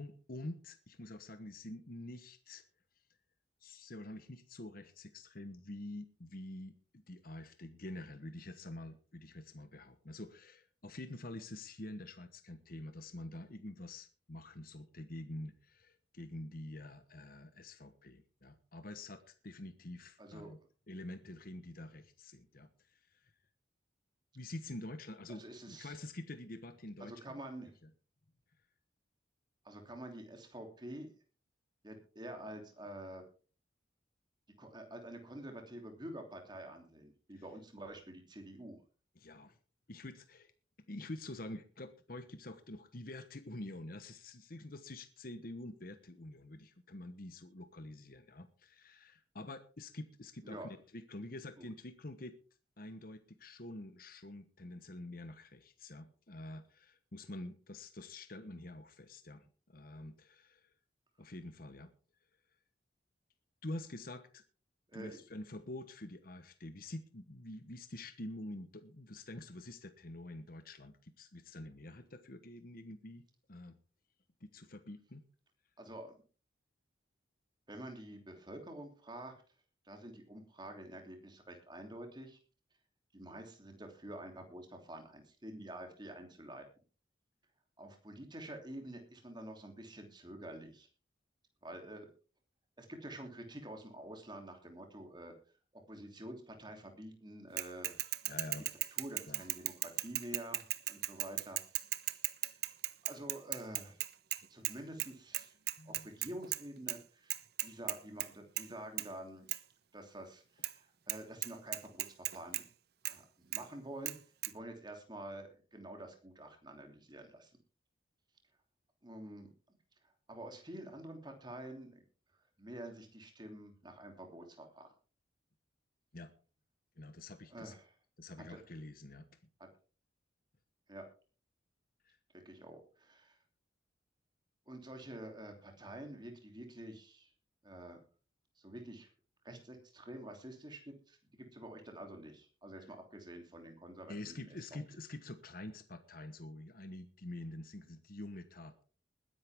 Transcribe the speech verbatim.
Und ich muss auch sagen, die sind nicht, sehr wahrscheinlich nicht so rechtsextrem wie, wie die AfD generell, würde ich jetzt einmal, würde ich jetzt mal behaupten. Also auf jeden Fall ist es hier in der Schweiz kein Thema, dass man da irgendwas machen sollte gegen, gegen die äh, S V P. Ja. Aber es hat definitiv also, äh, Elemente drin, die da rechts sind. Ja. Wie sieht es in Deutschland? Also, also es, ich weiß, es gibt ja die Debatte in Deutschland. Also kann man, also kann man die S V P eher als, äh, die, als eine konservative Bürgerpartei ansehen, wie bei uns zum Beispiel die C D U? Ja, ich würde ich würd so sagen, ich glaube, bei euch gibt es auch noch die Werteunion. Ja? Das ist irgendwas zwischen C D U und Werteunion, würde ich, kann man die so lokalisieren. Ja? Aber es gibt, es gibt ja. auch eine Entwicklung. Wie gesagt, die Entwicklung geht eindeutig schon, schon tendenziell mehr nach rechts. Ja? Äh, muss man, das, das stellt man hier auch fest. Ja? Ähm, auf jeden Fall, ja. Du hast gesagt, du bist für ein Verbot für die AfD. Wie, sieht, wie, wie ist die Stimmung? In, was denkst du, was ist der Tenor in Deutschland? Wird es da eine Mehrheit dafür geben, irgendwie, äh, die zu verbieten? Also, wenn man die Bevölkerung fragt, da sind die Umfrageergebnisse recht eindeutig. Die meisten sind dafür, ein Verbotsverfahren gegen die AfD einzuleiten. Auf politischer Ebene ist man dann noch so ein bisschen zögerlich, weil äh, es gibt ja schon Kritik aus dem Ausland nach dem Motto, äh, Oppositionspartei verbieten, äh, ja, ja. Diktatur, das ist keine Demokratie mehr und so weiter. Also äh, zumindest auf Regierungsebene, die, sagen, die, die sagen dann, dass, das, äh, dass sie noch kein Verbotsverfahren äh, machen wollen. Die wollen jetzt erstmal genau das Gutachten analysieren lassen. Um, aber aus vielen anderen Parteien mehren sich die Stimmen nach einem Verbotsverfahren. Ja, genau, das habe ich, das, das hab ich auch gelesen, ja. Hat, ja, denke ich auch. Und solche äh, Parteien, die wirklich äh, so wirklich rechtsextrem rassistisch gibt, die gibt es bei euch dann also nicht. Also jetzt mal abgesehen von den Konservativen. Es gibt, es gibt, es gibt so Kleinstparteien, so eine, die mir in den Sinn, die junge Tat.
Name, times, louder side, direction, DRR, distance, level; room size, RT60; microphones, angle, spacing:
voice 1, 0.0-2.6 3.6-20.6 20.9-23.3 24.3-27.4 39.2-39.6 39.9-40.5 40.9-52.3 52.8-60.7 61.2-61.9 63.6-64.4 64.9-73.2 73.5-73.8 74.4-75.2 98.3-98.7 99.3-99.4 105.8-106.1 126.1-126.3 127.0-127.7 128.2-129.3 132.0-132.2 142.8-142.9 144.1-148.8, left 1 dB, 50° left, 10 dB, 1.1 m, -47 dB
voice 2, 20.2-20.5 25.3-26.0 27.0-27.7 29.6-31.1 31.8-33.2 34.6-38.8 50.4-50.7 51.6-51.7 64.9-65.2 75.8-76.2 77.7-79.3 79.8-82.4 83.1-86.6 87.8-90.9 91.6-92.1 92.8-95.3 95.7-98.4 98.9-101.8 102.4-102.7 103.0-104.0 104.5-105.6 105.8-109.5 109.9-112.6 113.0-114.2 114.5-117.5 119.0-119.5 120.0-122.0 122.6-124.9 127.5-127.9 128.5-128.6 129.6-129.7 130.9-131.1 132.3-133.4 134.7-137.3 137.6-138.0 138.6-139.1 139.4-141.2 141.5-144.8, right 1 dB, 25° right, 4 dB, 3.0 m, -48 dB
Bicycle / Mechanisms, 97.6-104.7 105.0-105.1 105.3-106.6 106.9-107.0 107.3-108.3 108.6-108.7 109.0-109.1 109.5-109.6 110.6-110.7 111.1-111.2 111.4-112.6 113.0-113.1 113.5-113.6 114.1-114.2 114.4-114.5, right 15 dB, 55° right, 0.8 m, -36 dB
20.0 x 11.0 x 3.6 m, 0.37 s
head